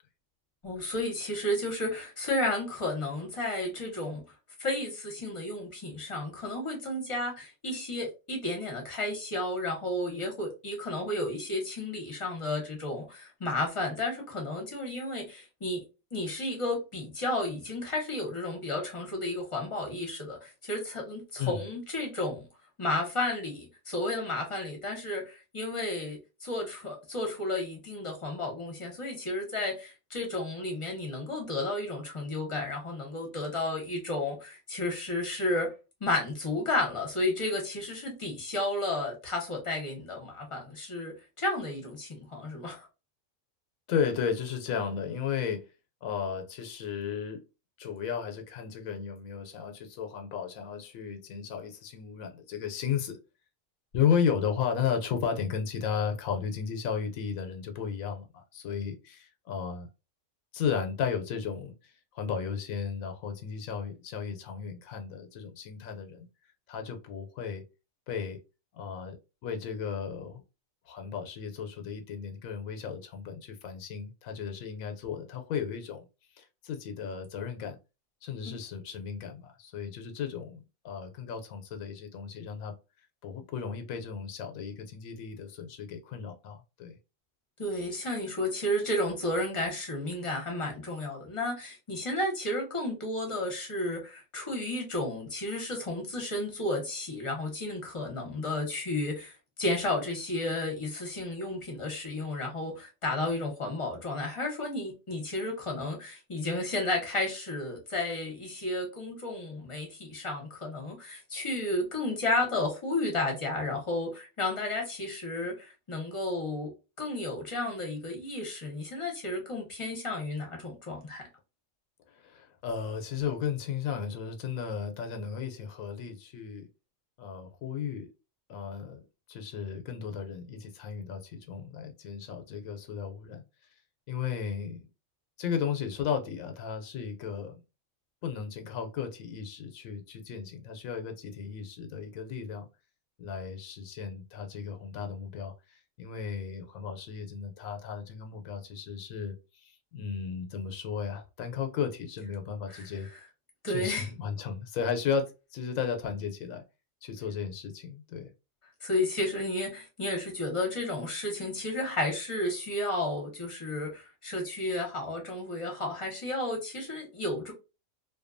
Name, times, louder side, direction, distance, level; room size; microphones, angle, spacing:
voice 1, 0.6-4.2 4.6-15.8 16.1-22.5 22.8-35.7 36.0-42.9 78.4-78.5 87.6-121.3 152.7-153.2 153.6-154.1 158.8-167.5, left 2 dB, 30° left, 0.8 m, -32 dB
voice 2, 43.9-45.7 46.0-47.4 47.8-53.2 53.9-59.9 60.5-66.3 66.7-67.6 68.1-68.4 68.7-70.4 70.9-76.0 76.4-77.8 78.2-82.7 83.2-87.0 122.1-126.7 127.2-128.1 128.5-129.0 129.3-133.4 134.1-134.9 135.4-137.6 138.2-142.7 143.2-153.1 153.7-156.6 157.0-158.3, left 7 dB, 90° left, 1.0 m, -34 dB
2.6 x 2.3 x 2.4 m
omnidirectional pair, 1.4 m